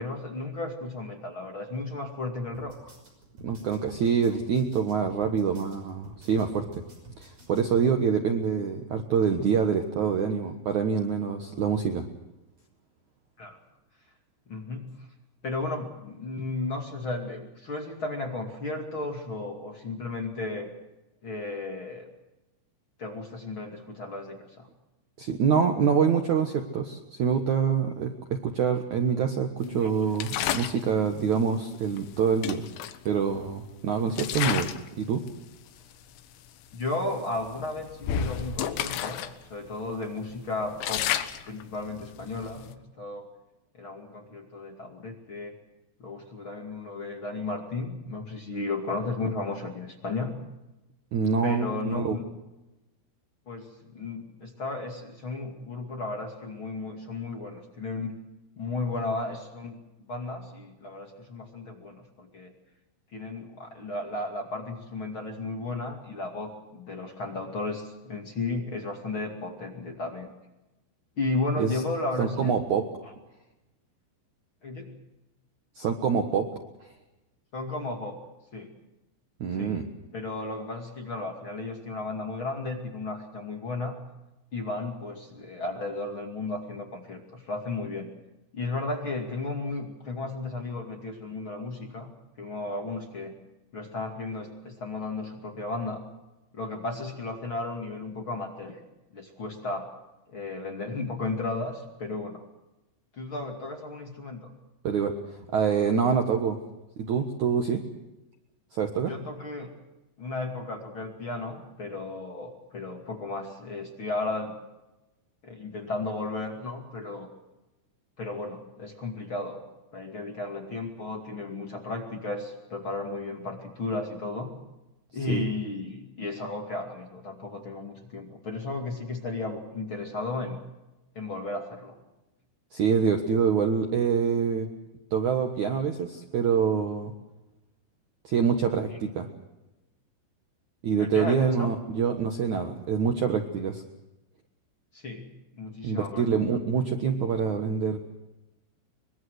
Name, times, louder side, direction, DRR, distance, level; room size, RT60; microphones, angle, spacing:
voice 1, 0.0-2.9 13.4-13.6 14.5-15.1 15.4-20.7 21.2-22.1 23.0-24.7 29.6-29.9 36.7-39.2 39.5-41.1 41.5-43.3 43.7-45.6 46.0-50.4 51.4-52.3 53.5-58.2 58.6-62.5 63.1-70.3 71.2-72.5 73.0-73.1 74.6-74.9 77.5-78.2 78.5-78.7 79.6-79.8 80.1-84.0 84.5-88.1 88.5-92.1 92.4-93.4 93.7-96.0 96.5-98.8 99.1-99.9 100.3-102.4 103.2-104.5 109.1-109.7 110.2-114.6 115.4-117.3 118.2-119.6 119.9-124.5 125.1-130.6 131.1-132.0 141.0-141.7 144.9-145.3 145.5-146.3, left 3 dB, 40° left, 2 dB, 2.1 m, -34 dB
sound 1, 2.5-7.9, right 2 dB, 35° right, 6.9 m, -49 dB
voice 2, 3.4-6.8 7.2-12.0 25.2-32.6 33.0-34.7 35.0-35.2 51.1-52.2 71.6-71.7 72.2-72.9 75.8-76.5 79.4-79.8 104.8-105.1 105.5-106.6 107.1-107.8 108.7-109.1 125.3-125.4 132.7-134.7 135.1-137.1 138.2-139.3 140.8-143.8 145.8-148.0, right 6 dB, 90° right, 5 dB, 1.6 m, -26 dB
sound 2, 30.1-30.8 32.0-32.1 32.4-33.6 34.1-34.9 35.3-35.5 36.2-36.3 36.6-36.9 37.4-39.3 39.7-39.8 40.2-42.7, left 10 dB, 80° left, 3.8 m, -31 dB
24.5 x 22.5 x 6.4 m, 1.0 s
omnidirectional pair, 5.8 m